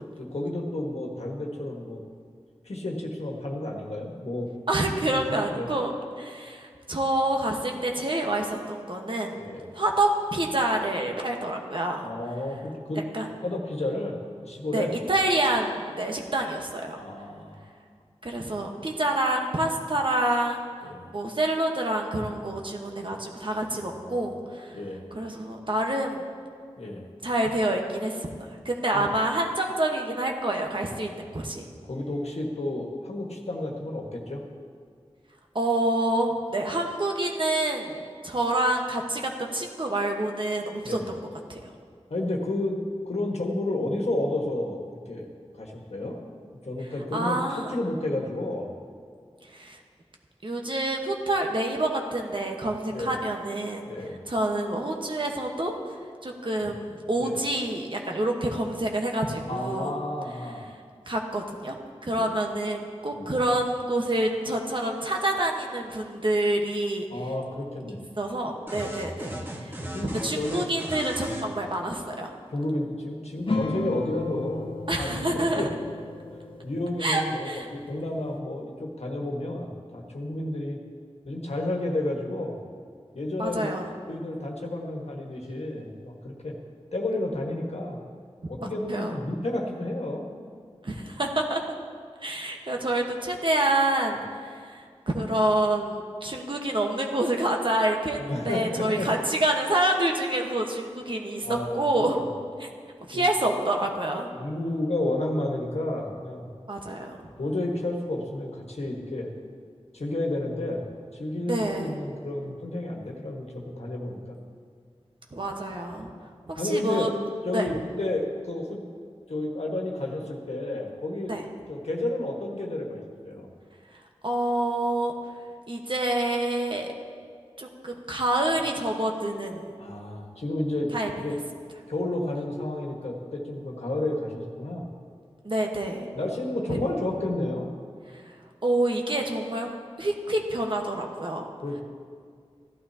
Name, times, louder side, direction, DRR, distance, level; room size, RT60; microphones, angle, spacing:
voice 1, 0.2-2.0 2.6-4.5 5.1-5.7 9.3-9.7 12.0-13.0 13.4-14.2 14.4-14.9 17.0-17.6 20.8-21.0 23.7-24.4 24.7-25.0 26.8-27.0 28.9-29.0 31.9-34.4 40.8-41.1 42.1-42.8 43.0-45.3 45.6-46.2 46.6-48.7 52.9-53.2 53.9-54.2 57.2-57.4 59.5-60.6 63.1-63.4 67.1-68.1 69.8-70.6 72.5-74.7 75.0-75.7 76.6-80.8 81.2-82.6 83.1-83.7 84.1-86.6 86.9-88.0 88.5-90.3 98.2-99.1 101.4-102.0 103.1-103.2 104.3-106.5 107.4-109.3 109.9-110.9 111.1-114.4 116.5-117.1 117.4-118.8 119.3-121.3 121.7-123.5 129.8-130.9 131.2-131.4 131.9-134.8 136.1-137.7 141.6-141.8, left 1 dB, 70° left, 0 dB, 1.5 m, -31 dB
voice 2, 4.7-5.9 6.2-9.4 9.7-12.1 13.1-13.3 14.7-17.0 18.2-20.6 21.1-24.7 25.1-26.3 27.2-28.3 28.6-31.6 35.5-41.2 41.5-41.7 47.1-47.7 49.5-49.8 50.4-53.8 54.3-55.7 56.2-59.9 61.1-61.8 62.0-67.1 68.2-69.7 70.0-72.3 74.9-75.7 77.0-77.7 83.4-83.9 88.9-89.2 90.8-91.6 92.2-102.2 102.6-102.7 103.1-104.3 106.7-107.2 111.5-112.0 115.3-116.1 116.5-117.1 117.5-117.7 121.3-121.4 124.2-125.1 125.7-126.9 127.6-129.7 130.9-131.1 135.4-136.1 136.7-136.8 138.6-139.7 140.0-141.5, right 1 dB, 50° right, 1 dB, 1.2 m, -27 dB
sound 1, 68.7-71.5, equal, 20° right, 1.5 m, -36 dB
sound 2, 73.5-78.4, left 2 dB, 50° left, 0.9 m, -35 dB
15.0 x 12.0 x 2.8 m, 2.1 s
wide cardioid pair, 55°, 11 cm